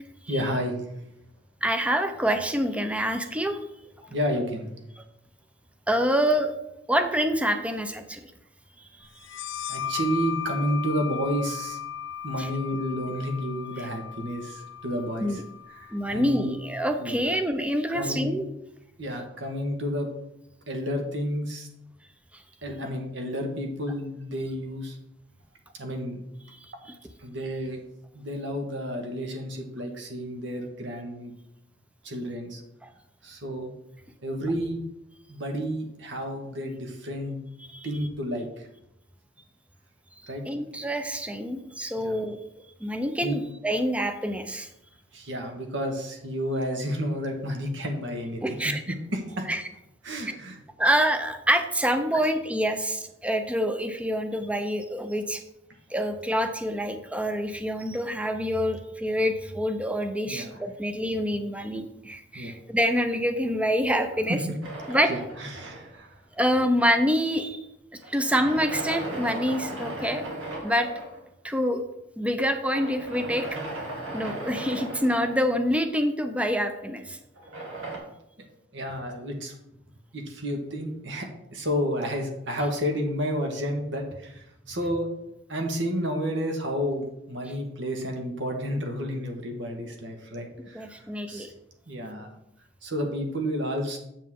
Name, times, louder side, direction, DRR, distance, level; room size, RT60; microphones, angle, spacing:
voice 1, 0.3-0.9 4.0-4.7 9.7-11.8 12.2-15.4 15.7-16.5 17.0-17.2 17.9-18.3 19.0-20.1 20.7-21.7 22.6-25.0 25.8-26.2 27.2-27.8 28.1-31.3 32.0-32.6 33.2-33.7 34.2-34.8 35.3-37.4 37.8-38.7 40.3-40.4 42.0-42.2 43.2-43.4 45.1-49.5 50.0-50.6 52.1-52.3 60.3-60.5 62.3-62.5 64.3-64.4 65.1-66.1 78.7-79.5 80.1-85.1 85.5-91.5 91.9-92.3 92.8-94.0, equal, 65° right, 3 dB, 1.5 m, -31 dB
voice 2, 1.6-3.6 5.0-5.1 5.9-6.6 6.9-8.2 9.0-9.1 12.4-12.5 15.2-15.4 15.9-18.5 26.6-26.7 32.8-32.9 37.7-37.9 40.4-42.4 42.8-44.7 48.4-48.8 49.5-49.6 50.8-55.4 55.9-64.4 64.9-65.1 66.4-67.7 68.1-70.2 70.6-70.9 71.4-71.8 72.2-73.5 74.1-77.2 90.7-91.5, equal, 5° right, 7 dB, 0.6 m, -26 dB
sound 1, 9.2-16.5, left 9 dB, 75° left, 0.4 m, -36 dB
sound 2, 64.6-66.1 68.0-71.2 72.7-75.9 77.4-78.0, right 2 dB, 90° right, 2.1 m, -36 dB
7.6 x 7.3 x 3.7 m, 0.83 s
head